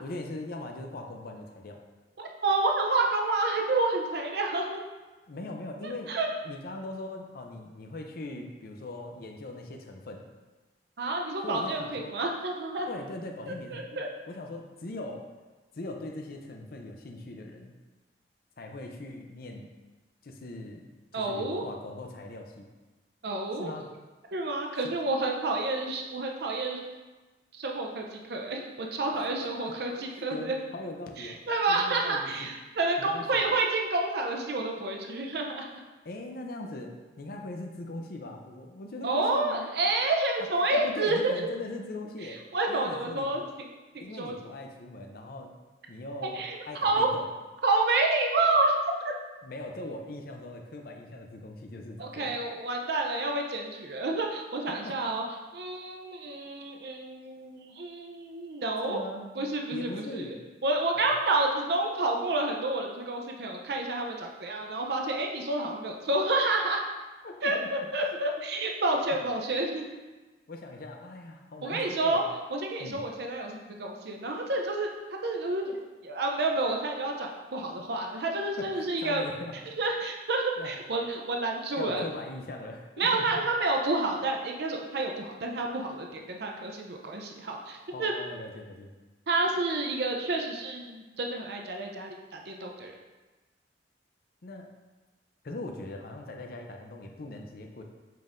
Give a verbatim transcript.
有些也是，要么就是挂公关就裁掉。哦，我很化工吗？还是我很材料？没有没有，因为你刚刚都说哦，你你会去比如说研究那些成分。啊，你说保健品吗？对对对，保健品。我想说，只有只有对这些成分有兴趣的人，才会去念，就是就是化工或材料系。哦，是吗？是吗？可是我很讨厌，我很讨厌生活科技课，哎，我超讨厌生活科技课的，对吧？可能工会会进工厂的系我都不会去。哎，那这样子，你该不会是资工系吧？我我觉得哦，哎，什么意思？真的是资工系。为什么？怎么说？请请说。因为你不爱出门，然后你又爱好好没礼貌。没有，这我印象中的刻板印象的资工系就是。OK， 完蛋了，要被检举了。我想一下哦，嗯嗯嗯嗯 ，no， 不是不是不是，我我刚脑子中跑过了很多我的资工系朋友，看一下他们长怎样，然后发现，哎，你说的好像没有错。抱歉抱歉。我想一下，哎呀，我跟你说，我先跟你说，我前男友是资工系，然后他真的就是，他真的就是啊，没有没有，我现在就要讲不好的话，他就是真的是一个，我我难住了。刻板印象了。没有他他没有不好，但应该说他有不好，但他不好的点跟他个性有关系。好，就是他是一个确实是真的很爱宅在家里打电动的人。那可是我觉得好像宅在家里打电动也不能直接滚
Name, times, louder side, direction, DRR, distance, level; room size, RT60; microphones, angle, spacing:
voice 1, 0.0-1.8 5.3-6.2 6.4-10.2 11.4-12.1 12.9-14.0 14.3-15.3 15.7-17.7 18.6-19.7 20.2-22.7 23.6-23.9 24.8-24.9 29.1-31.4 31.7-32.6 33.0-33.4 36.0-39.7 40.4-42.4 42.7-43.4 44.0-45.5 45.9-47.3 49.4-52.4 54.8-55.0 58.8-59.3 59.7-60.4 67.2-67.7 70.5-72.2 72.8-73.0 78.6-79.6 80.6-80.7 81.8-83.4 87.9-88.9 94.4-94.7 95.4-97.8, left 2 dB, 55° left, 2 dB, 0.6 m, -40 dB
voice 2, 2.2-4.8 5.8-6.3 11.0-12.9 13.4-14.1 21.1-21.6 23.2-23.7 24.3-26.8 27.5-30.6 31.2-35.7 39.0-41.3 42.5-43.4 44.1-44.3 46.3-46.6 46.8-47.1 47.6-48.7 49.0-49.1 52.0-55.2 55.5-59.0 59.4-60.4 60.6-66.8 67.4-69.9 71.6-72.2 72.5-74.9 75.2-75.8 76.0-79.2 79.8-82.0 83.0-88.1 89.3-92.9, right 2 dB, 65° right, 1 dB, 0.6 m, -29 dB
7.5 x 5.2 x 2.6 m, 1.2 s
head